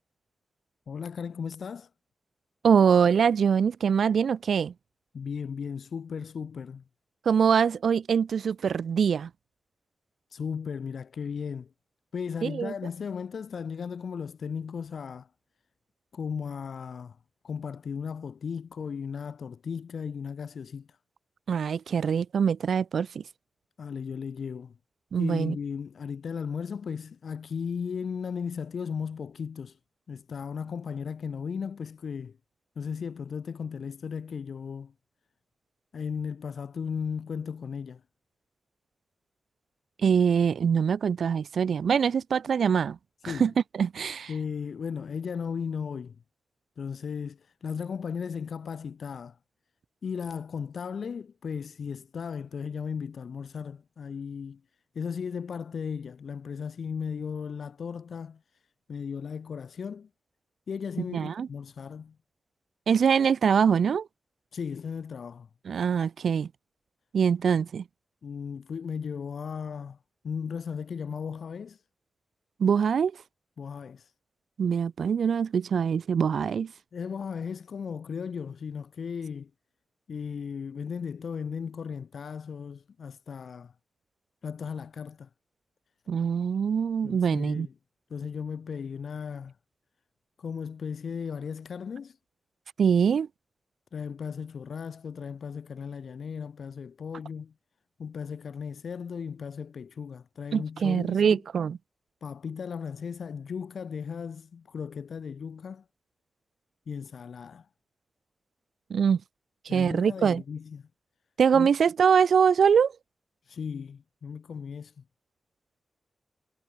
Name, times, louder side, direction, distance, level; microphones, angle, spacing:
voice 1, 0.9-1.9 5.1-6.8 10.3-11.7 12.1-15.3 16.1-17.2 17.4-21.0 23.8-24.8 25.2-29.8 30.1-32.4 32.8-34.9 35.9-38.0 43.3-43.5 44.3-46.2 46.8-49.4 50.0-54.6 54.9-58.4 58.9-60.1 60.7-62.2 64.5-65.5 68.2-70.0 70.2-71.8 73.6-74.1 76.9-79.5 80.1-83.7 84.4-85.3 87.0-87.7 88.1-89.6 90.4-92.2 93.9-97.5 98.0-101.4 102.2-105.8 106.9-107.7 109.7-110.8 111.5-111.7 113.4-115.0, left 6 dB, 60° left, 4.3 m, -36 dB
voice 2, 2.6-4.7 7.3-9.3 12.4-12.7 21.5-23.2 25.1-25.6 40.0-43.0 43.2-43.5 43.8-44.3 61.1-61.5 62.9-64.1 65.7-66.5 67.1-67.8 72.6-73.1 74.6-76.7 86.1-87.7 92.8-93.3 100.5-101.8 108.9-109.2 109.7-110.4 111.4-112.9, right 7 dB, 75° right, 0.7 m, -23 dB
wide cardioid pair, 180°, 0 cm